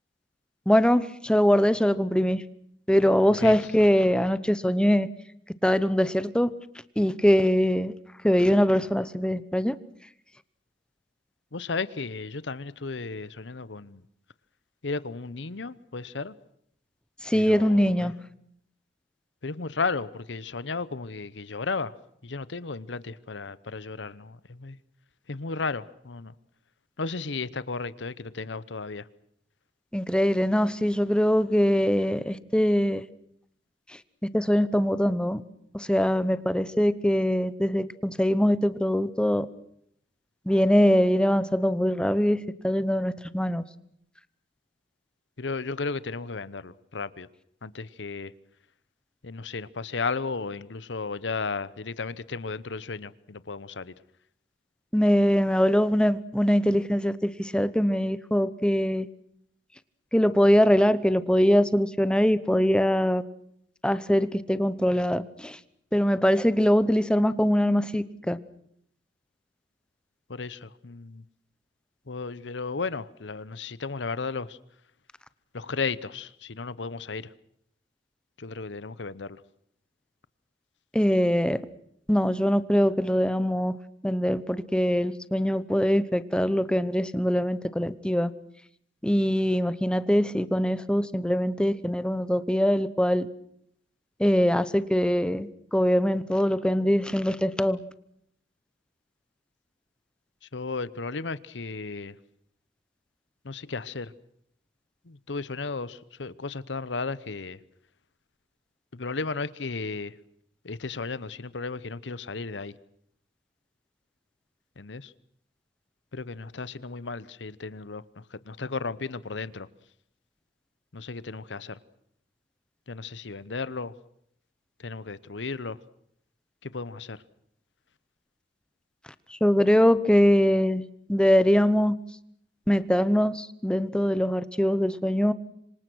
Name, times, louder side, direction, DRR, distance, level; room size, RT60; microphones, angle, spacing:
voice 1, 0.7-2.4 2.9-5.1 5.6-6.5 7.0-7.9 8.2-9.7 17.2-18.1 29.9-33.0 34.3-35.4 35.7-39.5 40.5-43.6 54.9-59.1 60.1-63.2 63.8-65.6 65.9-68.4 80.9-81.6 82.1-83.7 84.0-88.3 89.0-93.3 94.2-97.8 129.3-130.8 131.1-131.9 132.7-135.3, equal, 5° left, 14 dB, 0.9 m, -22 dB
voice 2, 11.5-14.0 14.8-16.3 17.3-18.1 19.4-21.9 22.2-24.8 25.3-26.3 27.0-29.1 45.4-47.3 47.6-48.3 49.2-53.9 70.3-71.2 72.1-74.6 75.5-77.3 78.4-79.4 100.5-102.2 103.4-104.1 105.0-107.6 108.9-110.2 110.6-112.7 114.8-115.1 116.1-119.7 120.9-121.8 122.9-123.9 124.8-125.8 126.6-127.2, left 4 dB, 85° left, 18 dB, 0.9 m, -34 dB
26.5 x 24.5 x 6.3 m, 0.71 s
head